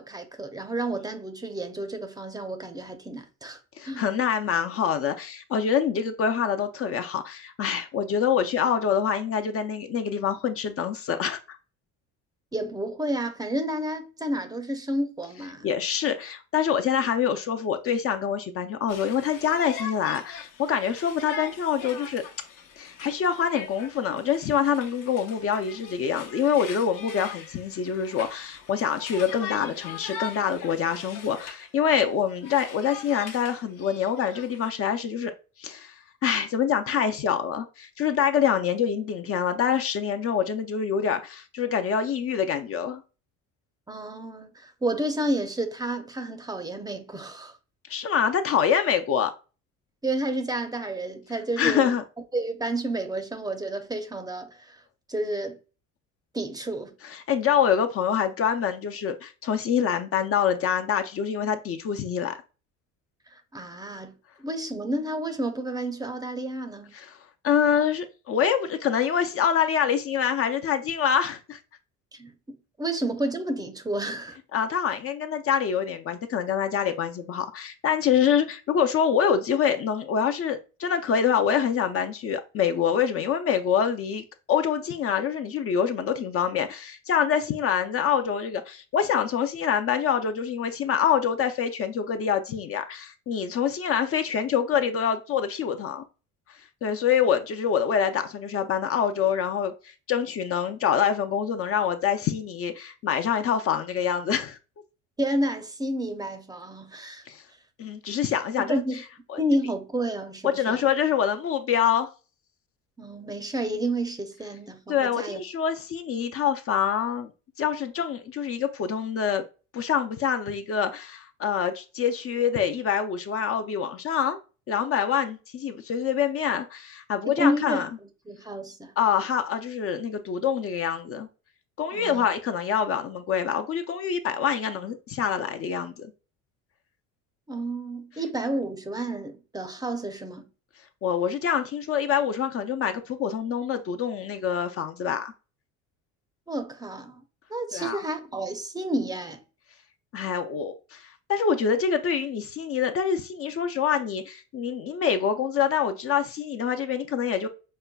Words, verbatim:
开课，然后让我单独去研究这个方向，我感觉还挺难的。那还蛮好的，我觉得你这个规划的都特别好。哎，我觉得我去澳洲的话，应该就在那个那个地方混吃等死了。也不会啊，反正大家在哪儿都是生活嘛。也是，但是我现在还没有说服我对象跟我一起搬去澳洲，因为他家在新西兰，我感觉说服他搬去澳洲就是还需要花点功夫呢。我真希望他能够跟我目标一致这个样子，因为我觉得我目标很清晰，就是说我想要去一个更大的城市、更大的国家生活。因为我们在我在新西兰待了很多年，我感觉这个地方实在是就是。哎，怎么讲太小了，就是待个两年就已经顶天了，待了十年之后，我真的就是有点就是感觉要抑郁的感觉了。哦，我对象也是，他他很讨厌美国。是吗？他讨厌美国？因为他是加拿大人，他就是他对于搬去美国生活觉得非常的就是抵触。哎，你知道我有个朋友还专门就是从新西兰搬到了加拿大去，就是因为他抵触新西兰。啊？为什么？那他为什么不搬去澳大利亚呢？嗯，是我也不知，可能因为澳大利亚离新西兰还是太近了。为什么会这么抵触啊？啊，他好像应该跟他家里有点关系，他可能跟他家里关系不好。但其实是，如果说我有机会能，我要是真的可以的话，我也很想搬去美国。为什么？因为美国离欧洲近啊，就是你去旅游什么都挺方便。像在新西兰、在澳洲这个，我想从新西兰搬去澳洲，就是因为起码澳洲再飞全球各地要近一点，你从新西兰飞全球各地都要坐的屁股疼。对，所以我就是我的未来打算就是要搬到澳洲，然后争取能找到一份工作，能让我在悉尼买上一套房这个样子。天哪，悉尼买房？嗯，只是想想，这悉尼好贵啊！我只能说这是我的目标。嗯，没事儿，一定会实现的。对，我听说悉尼一套房，要是正就是一个普通的不上不下的一个呃街区，得一百五十万澳币往上。两百万起起随随便便，啊，不过这样看啊，啊，还啊，就是那个独栋这个样子，公寓的话也可能要不了那么贵吧，我估计公寓一百万应该能下得来这个样子。哦，一百五十万的 house 是吗？我我是这样听说的，一百五十万可能就买个普普通通的独栋那个房子吧。我靠，那其实还好，悉尼哎。哎，我。但是我觉得这个对于你悉尼的，但是悉尼说实话，你你你美国工资高，但我知道悉尼的话，这边你可能也就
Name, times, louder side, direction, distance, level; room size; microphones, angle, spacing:
voice 1, 0.0-4.1 12.5-15.7 43.9-47.6 50.0-51.9 52.3-54.8 55.1-55.6 56.3-56.9 63.3-66.9 72.1-74.4 105.2-107.3 108.6-109.0 109.4-110.8 113.0-115.4 127.3-128.9 131.9-132.3 137.5-140.5 146.5-147.2 147.5-149.4, right 1 dB, 10° right, 0.5 m, -30 dB
voice 2, 3.8-11.6 15.6-22.2 22.8-35.3 35.6-35.9 36.2-43.0 47.9-49.3 51.6-52.0 57.1-62.4 66.9-67.1 67.4-71.6 74.5-96.0 96.8-104.6 107.3-107.4 107.8-108.8 109.3-109.4 110.4-112.1 114.9-117.3 117.6-119.4 119.7-124.4 124.7-127.9 129.0-131.3 131.8-136.1 141.0-145.3 147.7-148.0 150.1-157.5, left 8 dB, 40° left, 0.5 m, -25 dB
Conversation, 18.9-31.7 32.0-34.7, left 7 dB, 60° left, 0.8 m, -41 dB
5.3 x 2.1 x 2.2 m
supercardioid pair, 90°, 35 cm